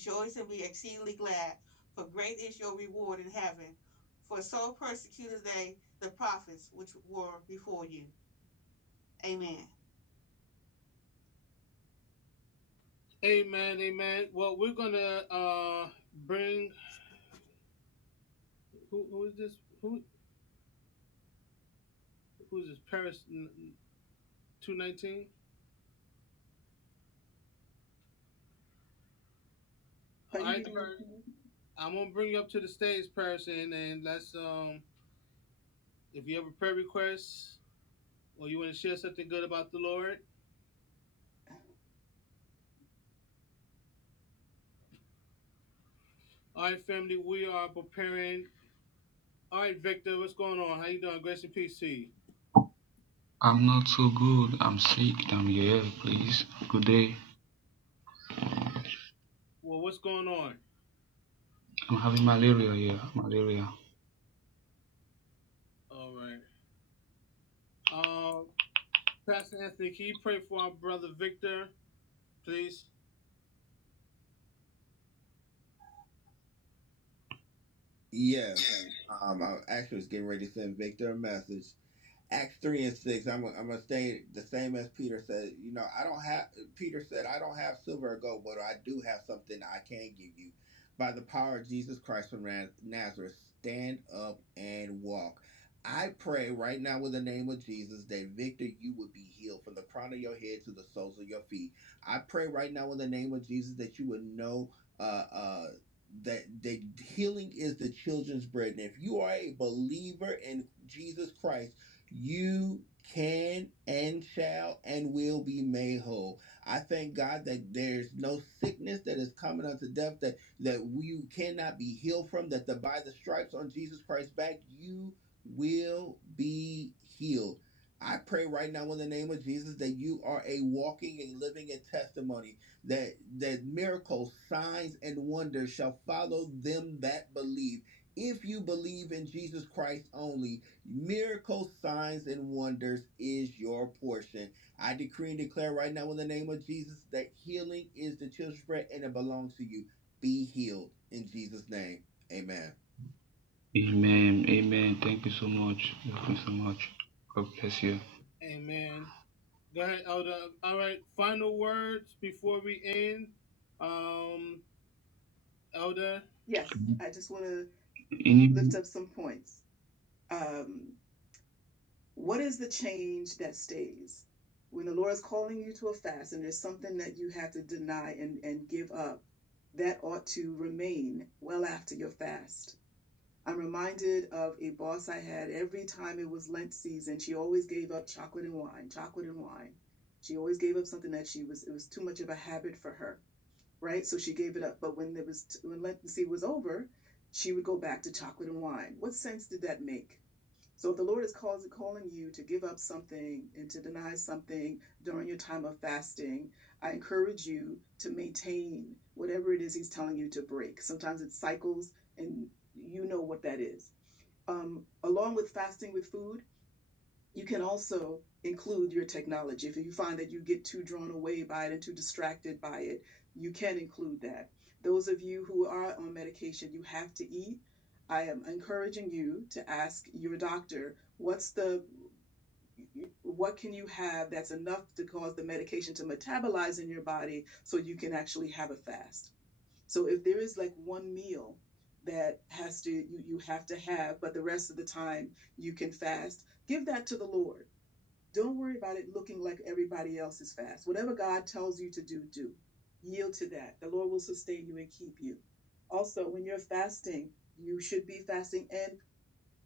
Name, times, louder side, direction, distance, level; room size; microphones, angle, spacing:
voice 1, 0.0-1.5 2.0-3.7 4.3-5.7 6.0-8.1 9.2-9.7, left 1 dB, 90° left, 1.0 m, -39 dB
voice 2, 13.2-17.4 18.7-19.5 19.8-20.0 22.5-23.7 24.6-25.3 30.4-31.0 31.8-34.8 36.1-37.6 38.4-40.2 46.5-48.5 49.5-52.1 59.6-60.6 63.6-63.7 65.9-66.5 67.9-68.5 69.3-71.7 72.4-72.8 78.6-79.1 158.4-159.1 159.7-163.3 163.8-164.6 165.7-166.3, left 6 dB, 60° left, 0.4 m, -35 dB
voice 3, 30.3-31.2 41.5-41.7 166.5-167.7 168.5-169.4 170.3-171.0 172.2-174.2 174.7-179.2 179.7-182.7 183.5-189.7 190.2-193.2 193.8-196.9 197.3-200.0 200.8-211.9 212.2-212.5 212.7-213.8 214.5-216.4 217.3-224.5 224.8-227.6 228.1-230.9 231.2-232.1 232.8-239.2 239.9-241.6 242.0-246.3 246.7-247.6 248.3-252.5 253.0-255.4 255.9-257.3 257.6-259.0, equal, 5° right, 0.8 m, -38 dB
voice 4, 53.4-57.3 58.2-59.1 61.8-63.8 67.8-67.9 153.0-153.1 153.7-156.9 157.3-158.2 166.8-167.0 168.1-168.8, right 6 dB, 90° right, 0.4 m, -27 dB
voice 5, 78.1-78.8 79.1-81.7 82.0-104.7 105.0-105.8 106.1-125.1 125.4-127.5 128.0-149.8 150.2-152.0 152.3-152.7, right 2 dB, 30° right, 0.5 m, -37 dB
2.7 x 2.5 x 2.3 m
head